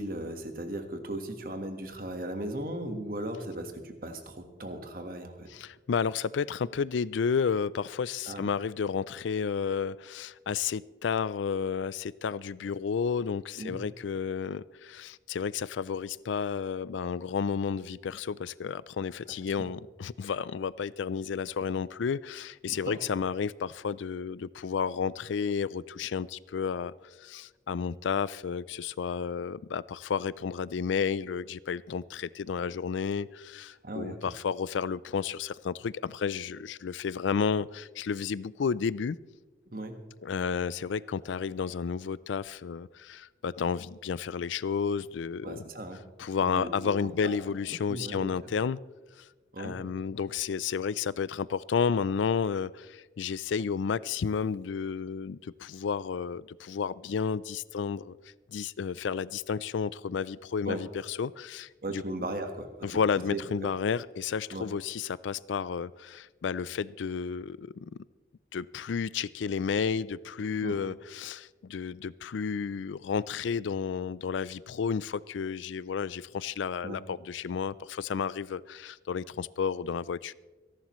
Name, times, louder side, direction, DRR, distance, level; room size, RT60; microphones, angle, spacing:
voice 1, 0.0-5.5 8.3-8.5 13.5-13.8 19.4-19.7 22.7-23.0 33.8-34.2 39.7-40.0 45.4-46.0 46.4-46.7 47.2-47.4 47.8-48.3 49.5-49.8 60.7-60.8 61.8-63.0 63.3-63.4 64.5-64.7 70.6-70.8 76.8-77.0, right 1 dB, 50° right, 6 dB, 1.4 m, -37 dB
voice 2, 5.5-26.9 27.2-39.2 40.2-45.6 46.2-48.8 49.6-58.2 58.5-62.0 62.8-67.9 68.5-80.3, left 6 dB, 85° left, 19 dB, 0.4 m, -32 dB
27.0 x 11.5 x 3.1 m, 1.2 s
head